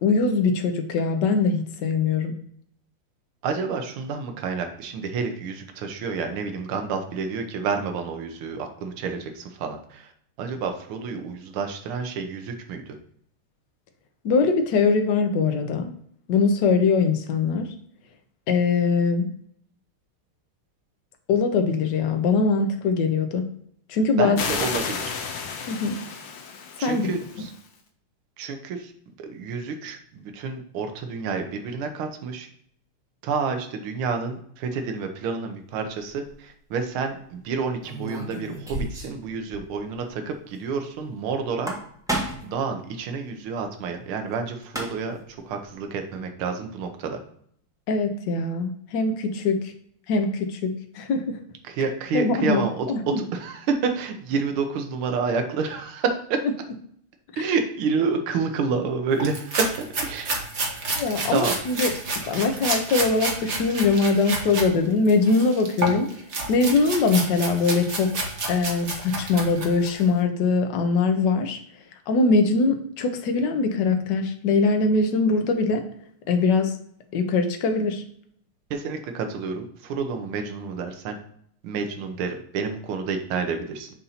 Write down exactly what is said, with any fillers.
Uyuz bir çocuk ya. Ben de hiç sevmiyorum. Acaba şundan mı kaynaklı? Şimdi herif yüzük taşıyor ya, ne bileyim, Gandalf bile diyor ki verme bana o yüzüğü, aklımı çeleceksin falan. Acaba Frodo'yu uyuzlaştıran şey yüzük müydü? Böyle bir teori var bu arada. Bunu söylüyor insanlar. Ee, olabilir ya. Bana mantıklı geliyordu. Çünkü bazen... Bence olabilir. Hı hı. Sen Çünkü çünkü yüzük bütün Orta Dünyayı birbirine katmış. Ta işte dünyanın fethedilme planının bir parçası ve sen bir on iki boyunda bir hobbitsin. Bu yüzüğü boynuna takıp gidiyorsun Mordor'a, dağın içine yüzüğü atmaya. Yani bence Frodo'ya çok haksızlık etmemek lazım bu noktada. Evet ya. Hem küçük, hem küçük. Kıya, Hem kıya, kıyamam. Ot, ama. ot, yirmi dokuz numara ayakları. İri kıllı kıllı ama böyle. Ya ama Tamam. şimdi ana karakter olarak düşününce madem Frodo dedin, Mecnun'a bakıyorum. Mecnun'un da mesela böyle çok e, saçmaladığı, şımardığı anlar var. Ama Mecnun çok sevilen bir karakter. Leyla ile Mecnun burada bile e, biraz yukarı çıkabilir. Kesinlikle katılıyorum. Frodo mu Mecnun mu dersen Mecnun derim. Beni bu konuda ikna edebilirsin.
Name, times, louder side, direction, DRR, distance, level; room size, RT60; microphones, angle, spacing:
voice 1, 0.0-2.4 14.2-15.9 16.3-17.7 18.5-19.3 21.3-23.4 23.9-24.4 25.7-26.0 26.8-27.1 47.9-49.7 50.1-51.4 52.1-53.2 61.0-61.9 62.3-66.1 66.5-68.1 68.5-71.6 72.1-75.8 76.3-76.7 77.1-78.0, left 4 dB, 65° left, 5 dB, 1.2 m, -22 dB
voice 2, 3.4-10.1 10.4-12.8 24.2-25.2 26.8-27.5 28.4-28.9 29.2-32.5 33.2-41.8 42.4-47.2 51.6-52.9 53.2-56.4 57.4-59.7 60.0-60.4 60.8-60.9 61.3-61.5 78.7-81.2 81.6-83.9, right 5 dB, 75° right, 5 dB, 1.7 m, -29 dB
sound 1, 24.4-27.7, left 5 dB, 85° left, 1.7 m, -32 dB
sound 2, 36.0-36.3 37.8-39.2 39.5-39.6 39.9-40.0 41.4-42.6 44.3-44.4 44.6-45.2, right 1 dB, ahead, 0.8 m, -31 dB
sound 3, 59.2-64.7 65.1-70.0, right 2 dB, 45° right, 1.0 m, -30 dB
6.9 x 2.7 x 5.6 m, 0.66 s
omnidirectional pair, 2.4 m